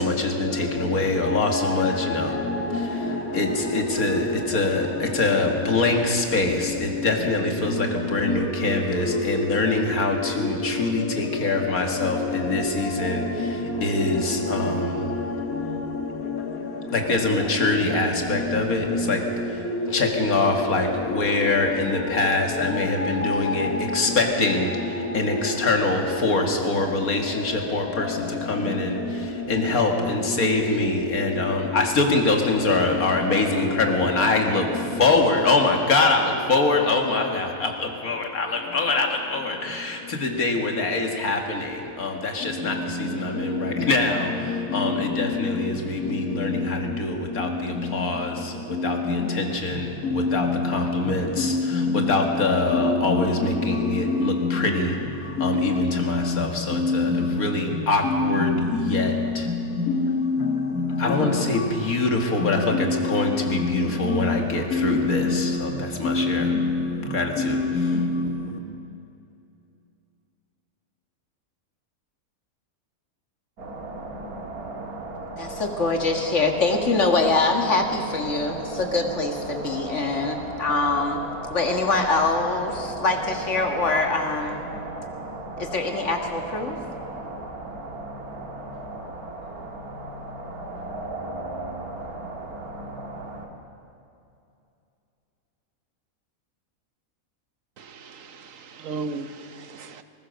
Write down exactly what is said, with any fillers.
much has been taken away or lost so much, you know, it's it's a it's a it's a blank space. It definitely feels like a brand new canvas, and learning how to truly take care of myself in this season is um, like there's a maturity aspect of it. It's like checking off like where in the past I may have been doing it, expecting an external force or a relationship or a person to come in and, and help and save me. And um, I still think those things are, are amazing, incredible. And I look forward, oh my God, I look forward, oh my God, I look forward, I look forward, I look forward to the day where that is happening. Um, that's just not the season I'm in right now. Um, it definitely is me, me learning how to do it without the applause, without the attention, without the compliments, without the always making it look pretty, um, even to myself. So it's a, a really awkward yet, I don't want to say beautiful, but I feel like it's going to be beautiful when I get through this. So that's my share. Gratitude. That's a gorgeous share. Thank you, Noea. I'm happy for you. It's a good place to be in. Um, would anyone else like to share, or um, is there any actual proof? Um,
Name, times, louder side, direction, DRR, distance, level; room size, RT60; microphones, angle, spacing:
voice 1, 0.0-68.6, left 3 dB, 75° left, 3 dB, 2.4 m, -23 dB
sound 1, 73.6-93.5, right 2 dB, 85° right, 2.4 m, -36 dB
voice 2, 75.4-81.2 81.5-84.6 85.6-86.8, left 3 dB, 55° left, 3 dB, 2.1 m, -24 dB
voice 3, 97.8-100.0, right 3 dB, 65° right, 9 dB, 1.2 m, -36 dB
20.0 x 20.0 x 6.5 m, 2.6 s
omnidirectional pair, 1.5 m